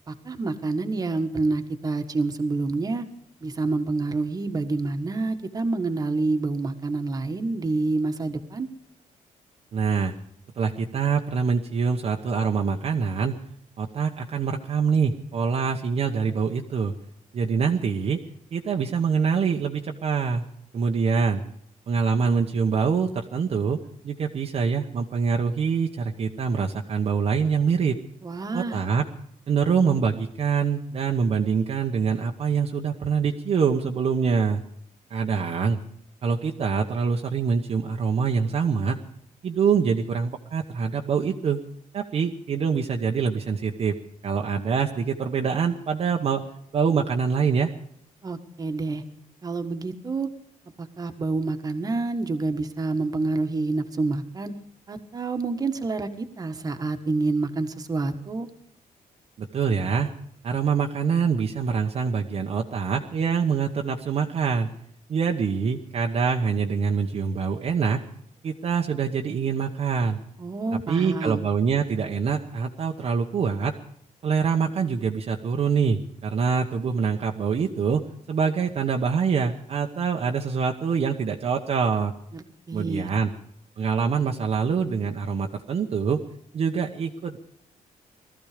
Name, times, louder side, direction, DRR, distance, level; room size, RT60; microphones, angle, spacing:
voice 1, 0.1-3.0 3.4-8.7 28.2-28.8 48.2-49.0 49.4-50.3 50.8-54.5 54.9-58.5 70.4-71.4 82.3-83.1, right 3 dB, 25° right, 6 dB, 1.5 m, -28 dB
voice 2, 9.7-10.1 10.6-13.4 13.8-16.9 17.3-18.2 18.5-20.4 20.7-21.4 21.9-23.8 24.0-28.0 28.5-29.0 29.5-34.6 35.1-35.8 36.2-39.0 39.4-41.6 41.9-43.9 44.2-46.4 46.7-47.7 59.4-60.1 60.4-64.7 65.1-68.0 68.4-70.2 70.9-73.8 74.2-82.1 82.7-83.3 83.8-86.2 86.5-87.4, right 6 dB, 45° right, 2 dB, 1.1 m, -25 dB
19.5 x 14.0 x 5.0 m, 0.69 s
cardioid pair, 160°, 14 cm